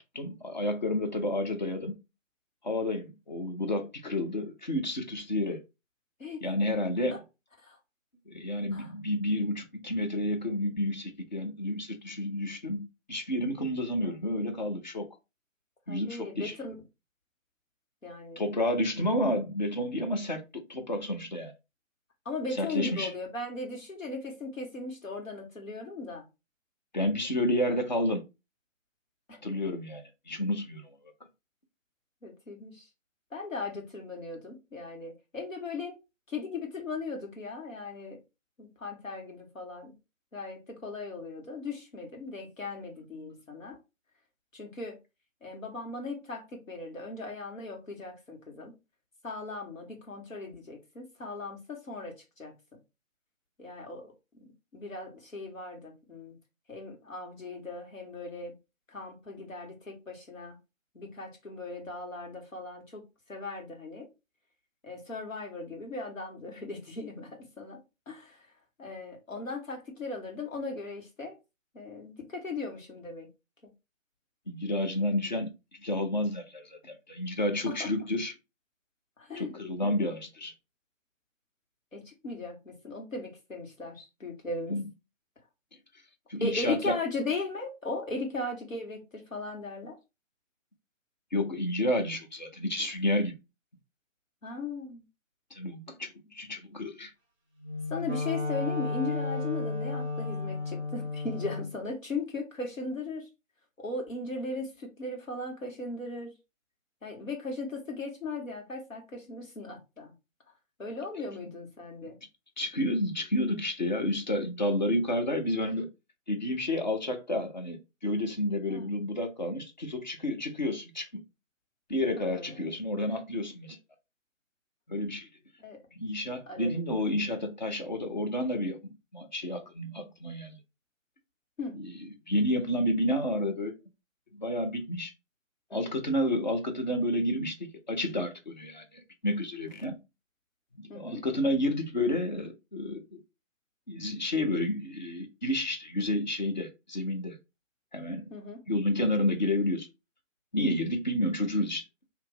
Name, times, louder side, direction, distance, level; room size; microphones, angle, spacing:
voice 1, 0.1-1.9 2.6-5.6 6.4-7.2 8.3-15.1 15.9-16.6 18.4-21.5 22.6-23.1 26.9-28.2 29.4-30.8 74.5-75.5 75.8-78.3 79.4-80.5 84.7-84.8 86.3-87.0 91.3-93.3 95.5-97.1 112.6-115.9 116.3-121.2 121.9-123.8 124.9-125.3 125.9-130.6 131.7-131.9 132.3-133.7 134.4-135.1 135.7-140.0 140.7-143.2 143.9-147.4 147.9-148.3 148.7-149.9 150.5-151.8, left 1 dB, 35° left, 0.6 m, -30 dB
voice 2, 15.9-16.7 18.0-18.4 22.3-26.2 29.3-29.4 32.2-32.9 33.3-36.0 36.3-38.2 38.6-39.9 40.3-43.8 44.5-45.0 45.4-48.7 49.2-52.5 53.6-54.1 54.7-56.3 56.7-58.5 58.9-60.6 60.9-63.0 63.3-64.1 64.8-67.8 68.1-68.5 68.8-71.4 71.7-73.3 77.7-77.9 79.2-79.5 79.8-80.2 81.9-84.8 86.4-90.0 94.4-95.0 97.9-103.3 103.8-106.3 107.0-110.1 110.8-112.2 118.7-118.9 122.2-122.6 125.6-125.8 126.5-126.8 131.6-131.8 135.7-135.9 140.9-141.2 148.3-148.6, left 3 dB, 75° left, 1.7 m, -38 dB
Wind instrument woodwind instrument, 97.6-101.7, left 3 dB, 5° right, 0.7 m, -33 dB
2.9 x 2.6 x 3.6 m
figure-of-eight pair, 150°, 40 cm